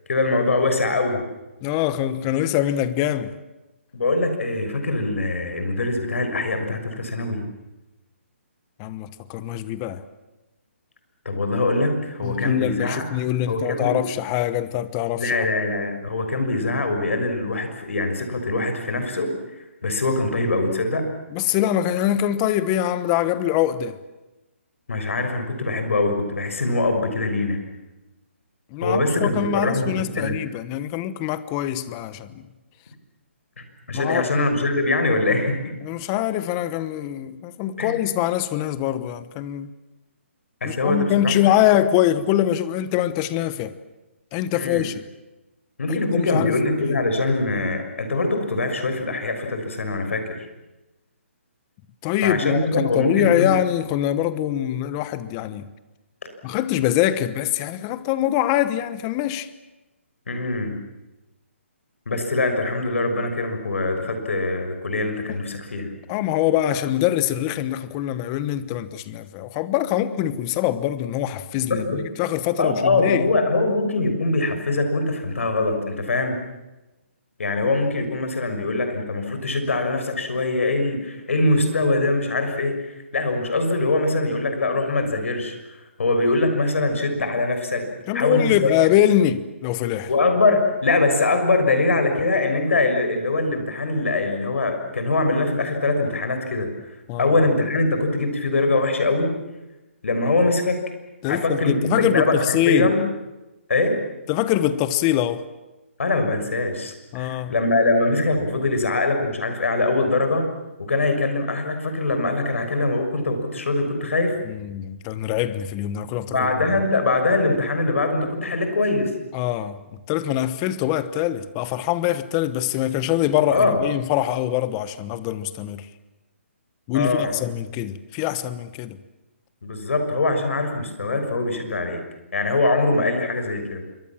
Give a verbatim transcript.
كده الموضوع واسع قوي. اه كان كان وسع منك جامد. بقول لك ايه، فاكر ال- المدرس بتاع الاحياء بتاع ثالثه ثانوي؟ يا عم ما تفكرناش بيه بقى. طب والله اقول لك، هو كان كل لما يشوفني بيزعق يقول لي هو انت ما كان تعرفش بي... حاجه، انت ما لا بتعرفش حاجه. لا لا، هو كان بيزعق وبيقلل الواحد في... يعني ثقه الواحد في نفسه. بس هو كان طيب قوي، تصدق؟ بس لا ما كان يعني كان طيب ايه يا عم، ده عجب لي عقده. مش عارف، انا كنت بحبه قوي، كنت بحس ان هو اب كده لينا. ما هو بس اعرفش، هو كان كان مع ناس بيكرهنا في وناس تقريبا، السن. يعني كان ممكن معاك كويس بقى عشان ما عشان ايه؟ عشان اعرفش. انا مشاغب يعني ولا ايه؟ مش عارف، انا كان كان كويس مع ناس وناس برضه يعني كان. مش بس هو ده ما كانش بصراحه. معايا كويس، كل ما اشوف انت ما انتش نافع، انت فاشل، مم. ممكن انت يكون مش كان عارف بيقول لك كده ايه. علشان آه، انت برضو كنت ضعيف شويه في الاحياء في ثالثه ثانوي، انا فاكر. طيب فعشان يعني كده كان هو ممكن طبيعي، يكون. يعني كنا برضه الواحد يعني ما خدتش بذاكر، بس يعني كان الموضوع عادي يعني كان ماشي. مم. بس لا، انت الحمد لله ربنا كرمك ودخلت الكليه اللي انت كان نفسك فيها. اه ما هو بقى عشان المدرس الرخم ده كان كل ما يقول لي انت ما انتش نافع، وخد بالك هو ممكن يكون سبب برضه ان هو حفزني، لان أنا جيت في اخر فتره اه اه، هو وشديت. هو ممكن يكون بيحفزك وانت فهمتها غلط، انت فاهم؟ يعني هو ممكن يكون مثلا بيقول لك انت المفروض تشد على نفسك شويه، ايه ال- ايه المستوى ده، مش عارف ايه. لا، هو مش قصدي اللي هو مثلا يقول لك لا روح ما تذاكرش. هو بيقول لك مثلا شد على نفسك، كان حاول بيقول لي ابقى تذاكر. قابلني لو فلحت. واكبر لا بس اكبر دليل على كده ان انت اللي اللي هو الامتحان اللي اللي هو كان هو عامل لنا في اخر ثلاث امتحانات كده. اول اه امتحان انت كنت جبت فيه درجه وحشه قوي. لما هو مسكك، انت لسه عارفك انت مسك فاكر دهبك بالتفصيل. حرفيا. ايه؟ انت فاكر بالتفصيل اهو. انا ما بنساش. اه لما لما مسكك وفضل يزعق لك ومش عارف ايه على اول درجه، وكان هيكلم اهلك، فاكر لما قال لك انا هكلم ابوك وانت ما كنتش راضي كنت خايف. مم، كان رعبني في اليوم ده، انا كله افتكرت. بعدها انت بعدها الامتحان اللي بعده انت كنت حلك كويس. اه التالت ما انا قفلته بقى، التالت بقى فرحان بيا في التالت، بس ما كانش راضي يبرق ايه اه فرحه قوي برضه عشان افضل مستمر. بيقول لي في احسن اه، من كده، في احسن من كده. بالظبط، هو عشان عارف مستواك فهو بيشد عليك، يعني هو عمره ما قال لي حاجه زي كده.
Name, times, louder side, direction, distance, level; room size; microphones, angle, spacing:
voice 1, 0.1-1.2 3.9-7.4 11.2-13.0 13.4-14.0 15.2-19.3 19.8-21.1 24.9-27.6 28.8-30.4 33.6-35.6 37.8-38.0 40.6-41.4 44.5-44.8 45.8-50.3 52.2-53.6 60.3-60.8 62.1-65.9 71.7-72.0 72.6-76.4 77.4-87.9 88.1-88.7 90.1-99.3 100.0-100.8 101.3-103.0 103.7-104.0 106.0-110.5 110.8-114.4 116.3-119.1 123.5-123.8 126.9-127.3 129.6-132.0 132.3-133.8, left 2 dB, 80° left, 6.3 m, -23 dB
voice 2, 1.6-3.3 8.8-10.0 12.2-15.4 21.3-24.0 28.7-32.5 33.9-34.3 35.8-39.7 40.6-43.7 44.3-45.0 45.9-46.6 46.9-47.0 52.0-55.7 56.4-59.5 66.1-73.3 88.1-90.1 97.1-97.3 101.2-102.9 104.3-105.4 107.1-107.5 114.5-116.5 119.3-125.9 126.9-129.0, left 12 dB, 20° left, 1.1 m, -23 dB
27.0 x 23.5 x 7.5 m
hypercardioid pair, 160°, 7 cm